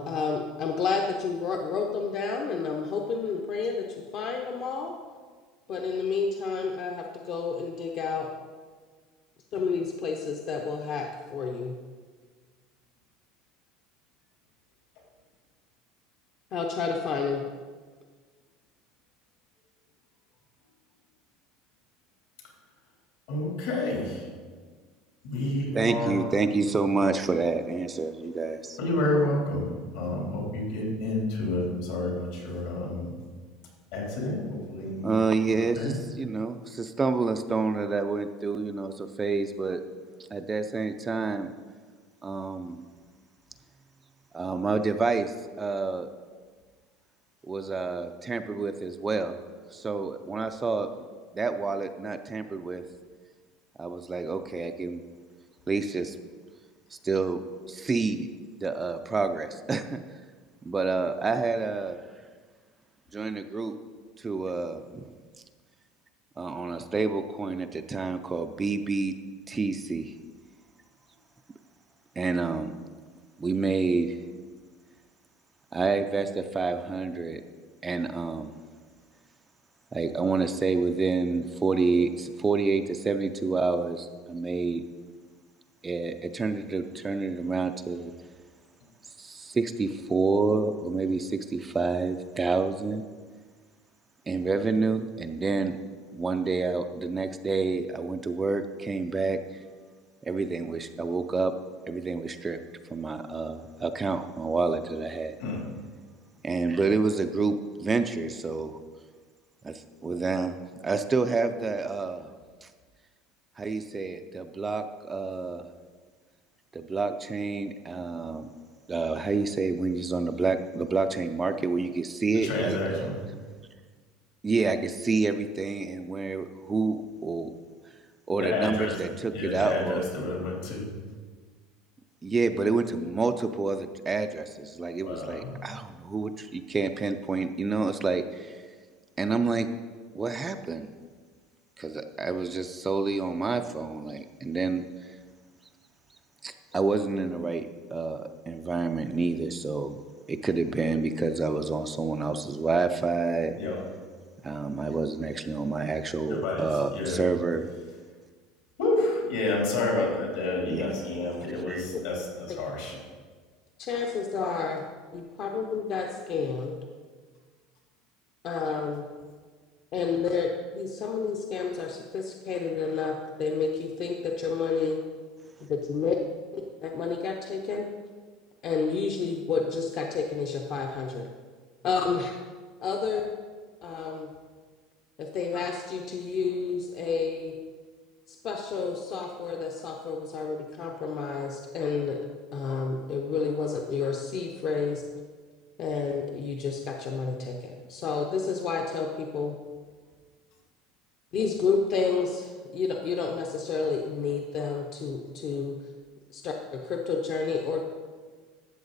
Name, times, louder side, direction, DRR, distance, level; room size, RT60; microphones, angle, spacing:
voice 1, 0.0-4.9 5.7-8.3 9.5-11.7 16.5-17.4 162.5-162.6 163.8-164.8 165.1-166.8 168.4-169.0 169.9-175.0 175.7-176.2 176.5-177.9 178.6-181.3 181.8-182.3 182.8-183.2 183.8-184.3 185.2-187.5 188.3-192.2 192.5-195.0 195.8-199.6 201.3-205.8 206.3-207.8, left 5 dB, 40° left, 2 dB, 0.8 m, -30 dB
voice 2, 23.3-24.3 25.2-26.2 28.8-33.1 33.9-35.0 35.8-36.0 105.4-105.6 122.3-123.2 128.4-129.0 129.3-130.9 135.0-135.5 153.6-153.8 156.3-156.6 156.9-157.2 158.8-163.0, left 2 dB, 70° left, -1 dB, 3.3 m, -29 dB
voice 3, 25.7-28.8 35.0-39.8 40.3-41.5 42.2-42.8 44.3-46.1 47.4-49.4 49.7-50.9 51.3-52.8 53.8-55.0 55.7-56.2 56.9-57.4 57.7-58.3 58.6-60.2 60.6-62.0 63.1-63.7 64.2-65.1 66.4-69.2 69.5-70.2 72.2-72.7 73.4-74.2 75.7-77.4 77.8-78.6 79.9-84.8 85.8-88.1 89.0-93.0 94.3-95.8 96.1-99.6 100.2-101.5 101.9-102.6 102.9-105.4 106.4-108.8 109.6-112.3 112.6-112.7 113.6-115.7 116.7-118.5 118.9-123.1 124.4-127.5 128.3-130.1 132.2-138.7 139.2-139.7 140.1-140.9 141.8-145.2 146.4-150.0 150.3-153.6 154.4-157.7 160.7-160.9 161.7-161.9, right 4 dB, 15° right, 8 dB, 0.4 m, -28 dB
13.0 x 7.8 x 4.1 m, 1.5 s
cardioid pair, 165°, 0 cm